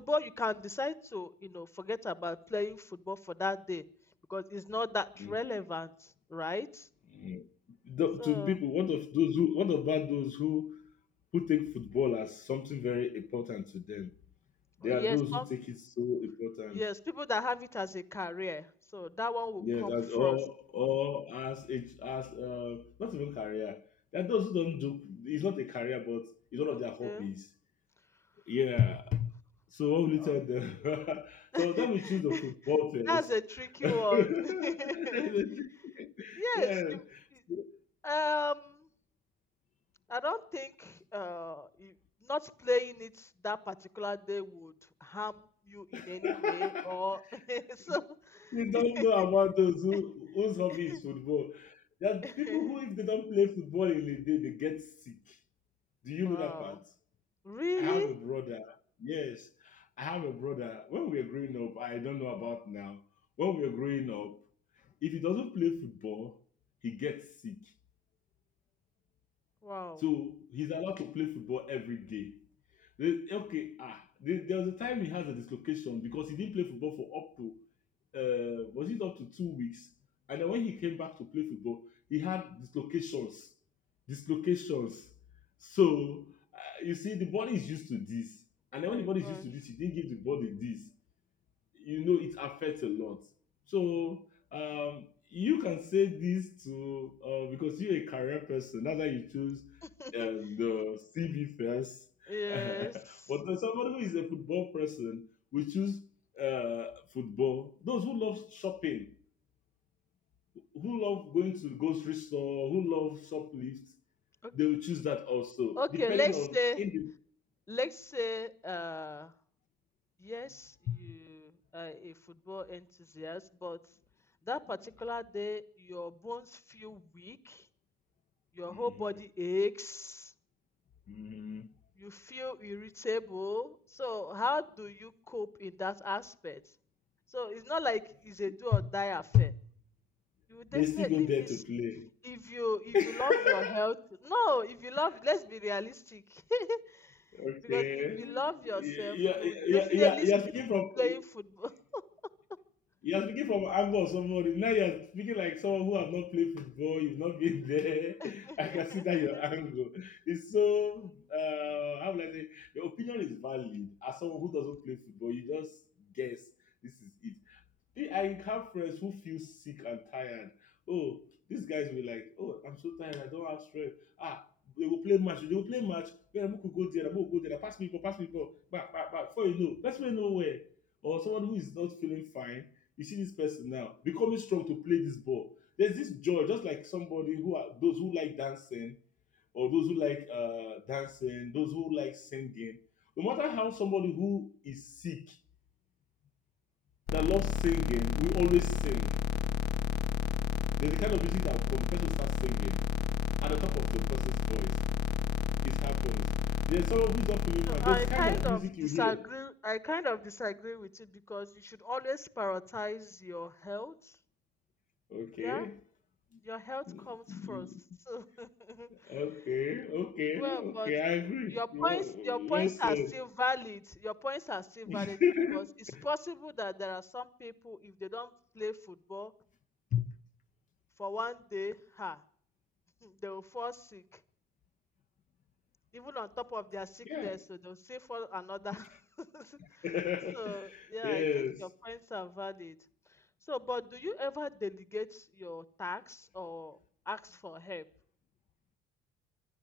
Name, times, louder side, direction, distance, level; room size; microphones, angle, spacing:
voice 1, 0.0-3.8 4.3-6.9 8.2-8.6 14.8-15.4 16.7-18.7 18.9-20.4 26.7-27.3 30.2-30.3 31.5-32.4 33.1-35.3 36.4-37.0 38.0-38.9 40.1-41.9 42.2-44.7 45.0-49.1 50.9-51.0 52.2-52.8 56.2-56.8 57.4-58.1 69.6-70.0 88.7-89.5 100.0-100.3 102.3-103.3 114.4-114.5 115.8-116.8 117.7-119.3 120.2-122.1 122.5-122.9 123.1-123.8 124.5-127.7 128.6-130.3 132.0-136.6 137.3-139.5 140.5-141.5 142.2-143.9 144.2-147.2 147.6-150.3 151.0-152.0 158.2-159.3 207.7-214.2 215.4-215.7 216.4-217.7 218.1-219.2 220.4-220.9 221.5-225.2 225.5-225.6 226.0-229.3 231.0-232.2 233.0-234.2 235.9-238.9 239.2-239.9 240.3-242.7 243.5-246.8 247.1-247.8, left 3 dB, 15° left, 1.3 m, -36 dB
voice 2, 7.1-7.5 7.9-10.9 11.3-14.1 14.8-16.8 19.6-23.9 24.1-27.5 28.5-29.3 29.7-33.2 33.8-37.8 45.9-47.0 48.5-55.4 56.0-56.8 57.8-63.0 63.4-64.4 65.0-66.4 66.8-67.7 70.0-72.4 73.0-77.6 78.1-79.9 80.3-81.8 82.1-83.5 84.1-85.1 85.6-86.3 86.5-88.4 88.7-90.9 91.8-93.2 93.7-94.3 94.5-99.7 100.1-105.3 105.5-106.0 106.3-109.1 110.7-113.9 114.5-115.8 116.1-117.1 120.9-121.0 128.7-128.8 131.1-131.7 138.7-138.9 139.3-139.5 140.7-142.1 142.9-143.8 147.3-151.2 153.0-165.8 166.1-166.4 166.8-167.6 168.0-170.5 170.9-171.2 171.5-174.5 174.8-180.6 181.0-182.7 183.0-185.5 185.8-189.0 189.5-192.8 193.2-195.4 197.1-199.2 200.8-202.8 203.4-204.8 205.6-209.2 215.1-215.8 216.9-217.8 218.9-223.1 224.9-226.0 229.9-230.1 237.1-237.4 239.8-241.7, left 8 dB, 50° left, 0.9 m, -33 dB
sound 1, 197.1-208.5, left 8 dB, 80° left, 1.5 m, -31 dB
25.0 x 11.5 x 9.1 m
cardioid pair, 110°, 17 cm